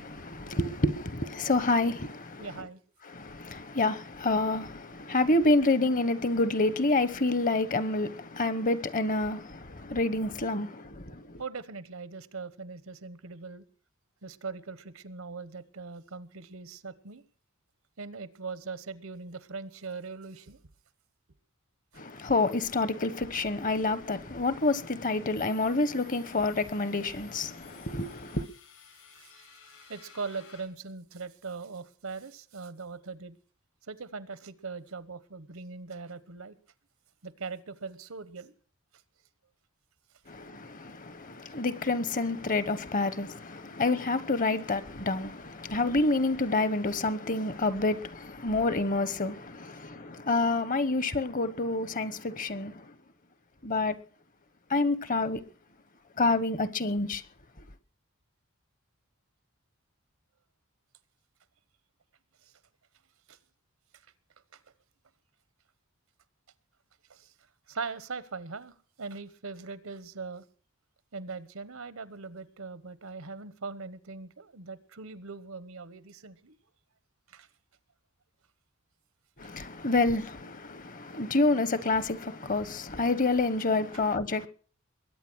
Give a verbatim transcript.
So, hi. Yeah, hi. Yeah. Uh, have you been reading anything good lately? I feel like I'm I'm a bit in a reading slump. Oh, definitely. I just uh, finished this incredible historical fiction novel that uh, completely sucked me. And it was uh, set during the French uh, Revolution. Oh, historical fiction. I love that. What was the title? I'm always looking for recommendations. It's called A Crimson Thread uh, of Paris. Uh, the author did such a fantastic uh, job of uh, bringing the era to life. The character felt so real. The Crimson Thread of Paris. I will have to write that down. I have been meaning to dive into something a bit more immersive. Uh, my usual go to science fiction, but I'm cravi- carving a change. Sci- sci-fi, huh? Any favorite is uh, in that genre? I dabble a bit, uh, but I haven't found anything that truly blew uh, me away recently. Well, Dune is a classic, of course. I really enjoyed Project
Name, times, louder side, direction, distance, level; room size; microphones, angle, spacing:
voice 1, 0.0-2.5 3.1-11.4 22.0-28.5 40.3-52.9 53.6-54.0 54.7-55.4 56.2-57.2 79.4-84.5, left 2 dB, 40° left, 1.0 m, -28 dB
voice 2, 2.4-2.8 11.4-13.6 14.2-17.2 18.0-20.6 29.2-29.3 29.9-33.4 33.9-36.6 37.2-38.5 63.3-63.4 64.5-64.6 67.1-67.3 67.7-70.4 71.1-76.5 77.3-77.5, right 4 dB, 80° right, 1.1 m, -40 dB
sound 1, 22.3-30.6, left 5 dB, 75° left, 8.0 m, -57 dB
21.5 x 9.2 x 6.2 m
head